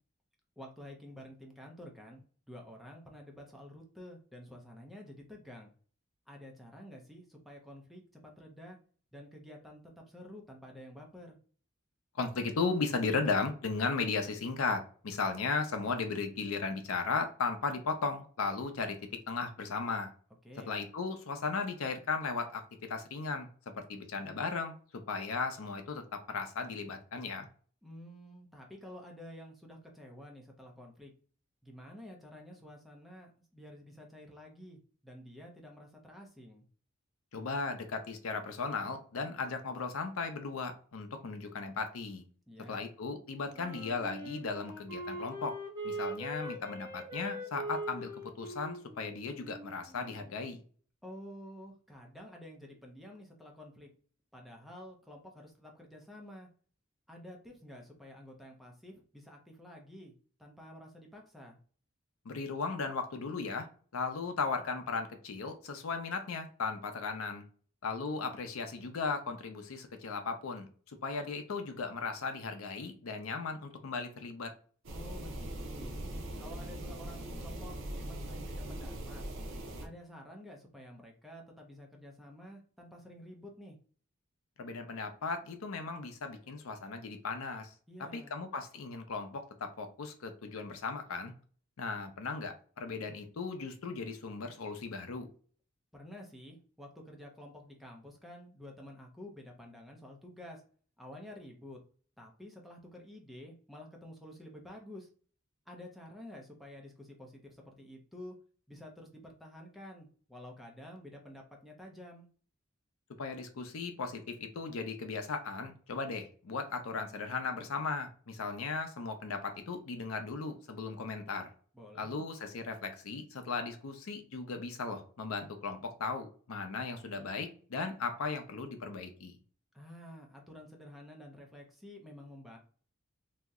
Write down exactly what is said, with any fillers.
Waktu hiking bareng tim kantor kan, dua orang pernah debat soal rute dan suasananya jadi tegang. Ada cara nggak sih supaya konflik cepat reda dan kegiatan tetap seru tanpa ada yang baper? Konflik itu bisa diredam dengan mediasi singkat. Misalnya, semua diberi giliran bicara tanpa dipotong, lalu cari titik tengah bersama. Setelah Oke, itu, suasana dicairkan lewat aktivitas ringan, seperti bercanda bareng, supaya semua itu tetap merasa dilibatkan ya. hmm, tapi kalau ada yang sudah kecewa nih setelah konflik, gimana ya caranya suasana biar bisa cair lagi dan dia tidak merasa terasing? Coba dekati secara personal dan ajak ngobrol santai berdua untuk menunjukkan empati. Setelah Ya. itu, libatkan dia lagi dalam kegiatan kelompok. Misalnya, minta pendapatnya saat ambil keputusan supaya dia juga merasa dihargai. Oh, kadang ada yang jadi pendiam nih setelah konflik. Padahal kelompok harus tetap kerjasama. Ada tips nggak supaya anggota yang pasif bisa aktif lagi tanpa merasa dipaksa? Beri ruang dan waktu dulu ya, lalu tawarkan peran kecil sesuai minatnya tanpa tekanan. Lalu apresiasi juga kontribusi sekecil apapun, supaya dia itu juga merasa dihargai dan nyaman untuk kembali terlibat. Oh, begitu. Kalau ada dua orang di kelompok memang sering beda pendapat. Ada saran nggak supaya mereka tetap bisa kerjasama tanpa sering ribut nih? Perbedaan pendapat itu memang bisa bikin suasana jadi panas, tapi Iya. kamu pasti ingin kelompok tetap fokus ke tujuan bersama kan? Nah, pernah nggak perbedaan itu justru jadi sumber solusi baru? Pernah sih, waktu kerja kelompok di kampus kan, dua teman aku beda pandangan soal tugas. Awalnya ribut, tapi setelah tuker ide, malah ketemu solusi lebih bagus. Ada cara nggak supaya diskusi positif seperti itu bisa terus dipertahankan, walau kadang beda pendapatnya tajam? Supaya diskusi positif itu jadi kebiasaan, coba deh buat aturan sederhana bersama. Misalnya, semua pendapat itu didengar dulu sebelum komentar. Boleh. Lalu sesi refleksi setelah diskusi juga bisa loh membantu kelompok tahu mana yang sudah baik dan apa yang perlu diperbaiki. Ah, aturan sederhana dan refleksi memang memba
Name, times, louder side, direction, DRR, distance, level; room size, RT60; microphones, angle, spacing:
voice 1, 0.6-5.7 6.3-8.8 9.1-11.4 20.4-20.8 27.8-31.1 31.6-36.6 42.5-42.8 51.0-53.9 54.3-56.5 57.1-60.1 60.4-61.6 74.9-76.0 76.4-79.2 79.8-83.8 87.9-88.4 95.9-100.6 101.0-101.8 102.2-105.1 105.7-108.3 108.7-112.3 121.7-122.3 129.7-132.6, left 1 dB, ahead, 0 dB, 0.5 m, -50 dB
voice 2, 12.2-19.0 19.3-20.1 20.7-24.8 25.1-27.5 37.3-42.2 42.7-45.6 45.8-50.6 62.3-63.7 63.9-67.4 67.8-74.5 84.6-87.7 88.1-91.3 91.8-95.3 113.2-121.5 121.9-129.3, left 4 dB, 80° left, 6 dB, 0.5 m, -36 dB
Wind instrument woodwind instrument, 43.5-50.3, right 1 dB, 15° right, 1.0 m, -42 dB
sound 1, 74.8-79.9, right 1 dB, 60° right, 0.6 m, -41 dB
2.7 x 2.1 x 3.5 m, 0.43 s
head